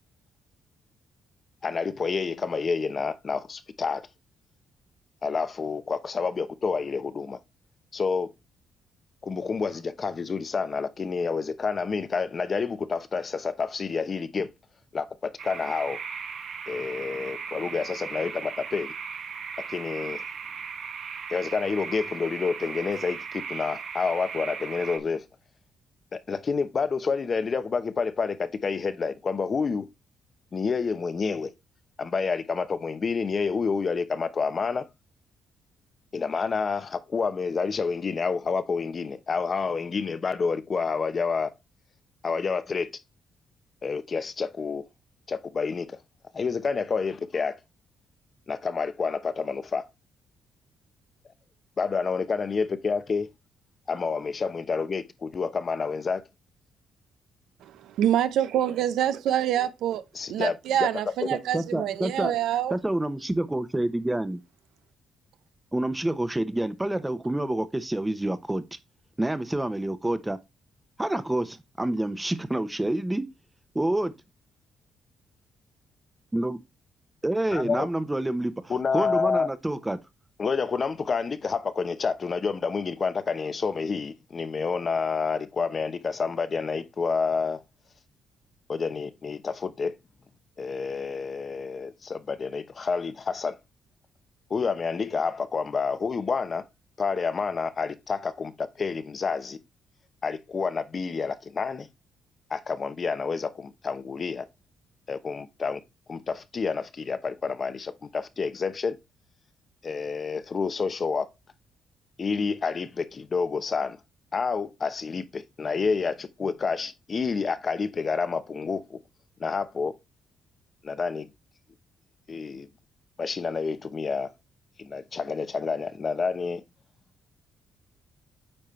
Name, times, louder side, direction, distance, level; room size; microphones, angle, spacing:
voice 1, 1.6-4.0 5.2-7.4 7.9-8.3 9.2-14.5 14.9-16.0 16.7-18.9 19.7-20.2 21.3-25.2 26.1-29.9 30.5-31.5 32.0-34.8 36.1-41.5 42.2-42.9 43.8-44.8 45.3-46.0 46.3-47.6 48.5-49.9 51.8-53.3 53.9-56.2 60.1-60.5 61.2-61.3 77.5-77.9 78.7-79.5 80.4-87.6 88.7-89.9 90.6-93.6 94.5-96.6 97.0-99.6 100.2-101.9 102.5-104.4 105.1-105.8 106.1-109.0 109.8-111.3 112.2-114.0 114.3-119.0 119.4-120.0 120.8-121.3 122.3-122.7 123.2-124.3 124.8-126.6, left 5 dB, 40° left, 0.8 m, -29 dB
sound 1, 15.4-25.0, right 6 dB, 60° right, 1.1 m, -37 dB
voice 2, 57.6-60.0 60.3-62.8, right 11 dB, 80° right, 0.7 m, -26 dB
voice 3, 61.3-62.3 62.7-64.4 65.7-68.6 69.2-70.4 71.0-73.3 73.7-74.1 76.3-76.6 77.2-78.5 78.9-80.0, right 1 dB, 10° right, 0.9 m, -28 dB
8.8 x 4.4 x 3.2 m
cardioid pair, 90°, 0 cm